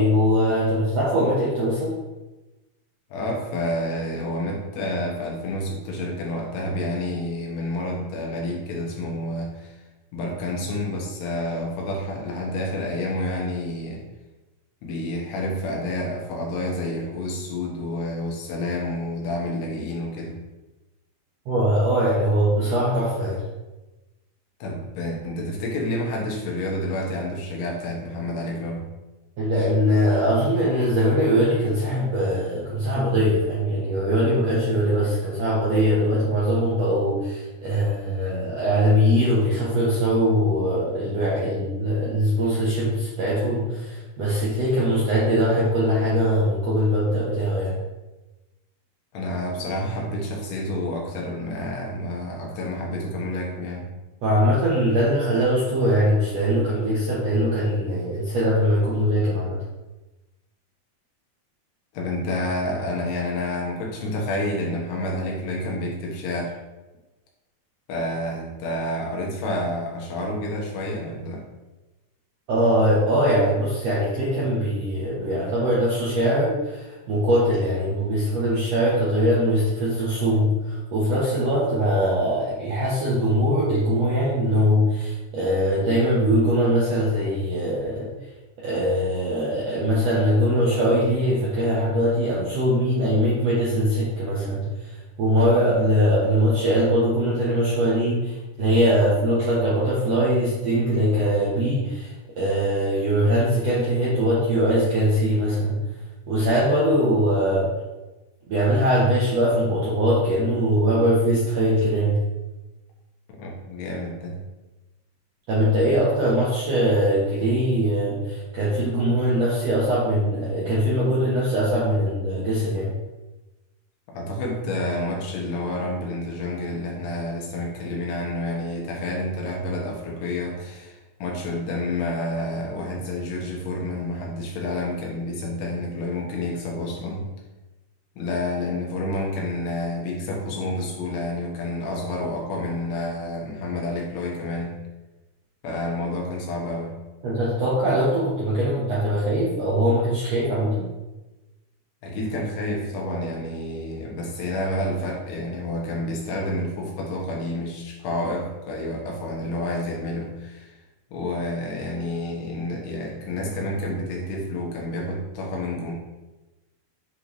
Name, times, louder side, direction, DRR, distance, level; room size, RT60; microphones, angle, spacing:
voice 1, 0.0-2.0 21.4-23.5 29.4-47.8 54.2-59.6 72.5-88.1 88.6-105.8 106.3-107.7 108.5-112.2 115.5-122.9 147.2-150.9, equal, 75° right, -7 dB, 1.5 m, -22 dB
voice 2, 3.1-9.8 10.1-14.0 14.8-20.4 24.6-28.8 37.7-37.8 49.1-53.9 61.9-66.6 67.9-71.4 113.4-114.4 124.1-137.2 138.2-144.7 145.6-146.9 152.0-160.8 161.1-165.9, left 1 dB, 85° left, -1 dB, 3.3 m, -29 dB
9.0 x 4.1 x 3.2 m, 1.1 s
omnidirectional pair, 4.6 m